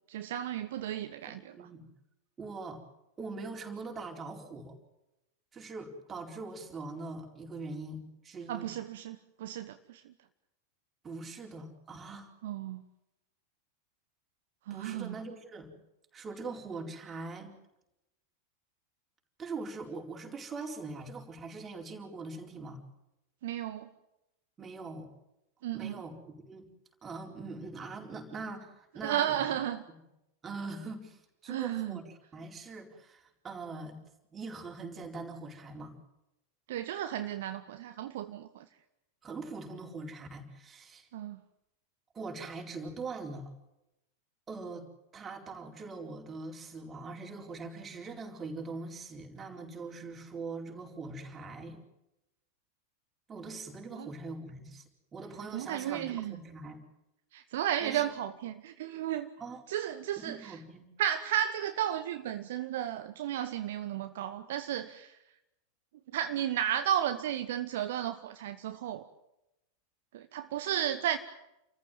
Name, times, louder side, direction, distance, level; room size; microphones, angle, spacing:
voice 1, 0.1-1.7 8.5-10.0 12.4-12.8 14.7-15.2 23.4-23.9 25.6-26.0 29.0-29.8 31.5-32.0 36.7-38.6 41.1-41.4 53.9-54.1 55.5-56.4 57.3-59.3 59.7-60.6 61.0-65.1 66.1-69.0 70.1-71.2, right 11 dB, 55° right, 1.0 m, -33 dB
voice 2, 1.2-1.9 2.4-2.8 3.2-4.8 5.5-8.7 11.0-12.3 14.7-15.7 16.1-17.6 19.4-22.8 24.6-25.1 25.7-26.6 27.0-29.5 30.4-34.0 34.3-36.0 39.2-41.1 42.1-43.5 44.5-44.8 45.1-51.8 53.3-54.8 55.1-56.8 57.8-58.0 59.4-59.6 60.2-60.9, right 3 dB, 20° right, 4.4 m, -42 dB
29.0 x 15.0 x 9.3 m
figure-of-eight pair, 90°, 0 cm